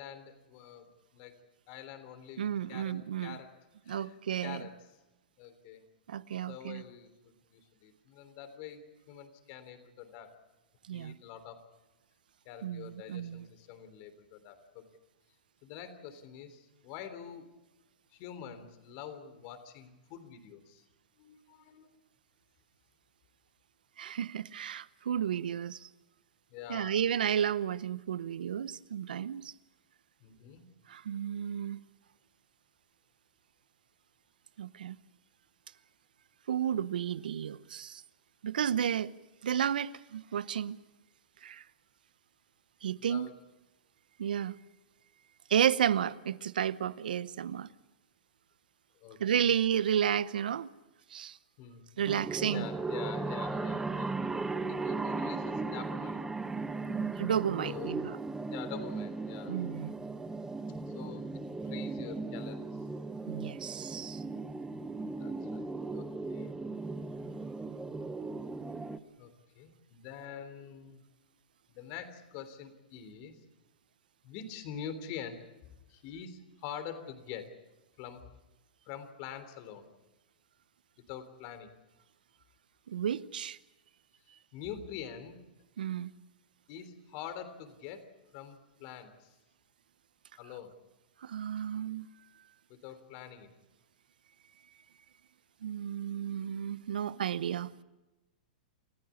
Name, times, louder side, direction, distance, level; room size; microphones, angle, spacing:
voice 1, 0.0-1.4 1.7-3.5 3.8-4.8 5.4-5.8 6.5-10.3 10.9-11.7 12.4-14.8 15.6-17.5 18.1-20.8 21.2-22.0 26.5-27.0 30.2-30.7 43.0-43.3 48.9-49.5 51.6-54.3 54.7-56.2 57.6-58.0 58.5-59.6 60.0-60.3 60.9-62.7 65.2-66.6 69.2-71.0 71.7-73.4 74.2-75.4 75.9-77.5 78.0-78.2 78.8-79.9 81.0-81.7 84.5-85.4 86.7-89.3 90.4-90.8 92.7-93.5, left 8 dB, 45° left, 3.5 m, -46 dB
voice 2, 2.4-3.4 3.9-4.6 6.1-6.8 10.9-11.1 12.6-13.5 24.0-25.9 26.7-29.5 30.9-31.8 34.6-35.0 36.5-38.0 38.4-39.1 39.4-40.8 41.4-41.6 42.8-43.3 44.2-44.6 45.5-47.7 49.2-50.7 51.1-51.4 52.0-52.7 56.8-58.2 59.5-59.9 63.3-64.2 82.9-83.6 85.8-86.1 91.2-92.1 95.6-97.7, right 9 dB, 75° right, 0.8 m, -32 dB
sound 1, 52.0-69.0, right 3 dB, 10° right, 1.2 m, -37 dB
28.5 x 15.0 x 8.5 m
hypercardioid pair, 120°, 5 cm